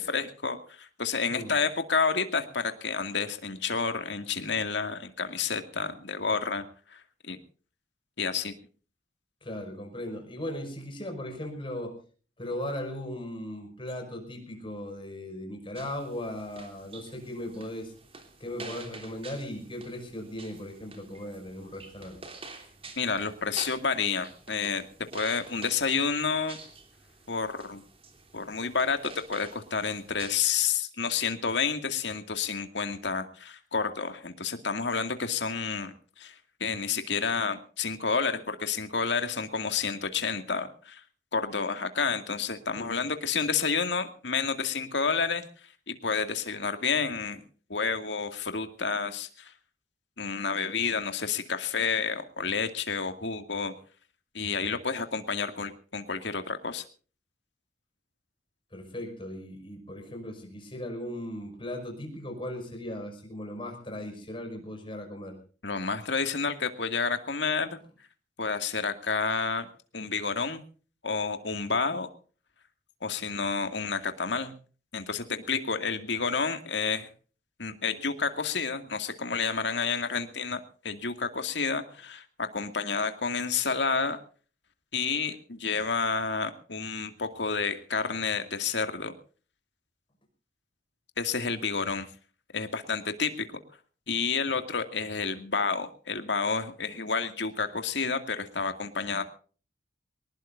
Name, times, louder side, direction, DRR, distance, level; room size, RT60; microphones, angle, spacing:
voice 1, 0.0-6.6 6.9-7.4 8.2-8.5 23.0-24.9 25.1-26.6 27.3-27.8 28.3-36.3 36.6-41.0 41.3-45.4 45.9-47.4 47.7-49.5 50.2-53.7 54.3-56.8 65.6-67.8 68.4-69.7 69.9-70.6 71.0-72.1 73.0-74.5 74.9-77.1 77.6-84.2 84.9-89.1 91.2-92.1 92.5-93.5 94.1-99.2, left 5 dB, 70° left, 7 dB, 2.2 m, -30 dB
voice 2, 9.4-12.0 12.4-17.9 18.4-22.2 28.4-28.5 42.8-42.9 58.7-65.4, left 1 dB, 30° left, 4 dB, 5.9 m, -38 dB
sound 1, 15.8-30.6, right 3 dB, 30° right, 3.3 m, -48 dB
24.0 x 19.5 x 2.6 m, 0.39 s
head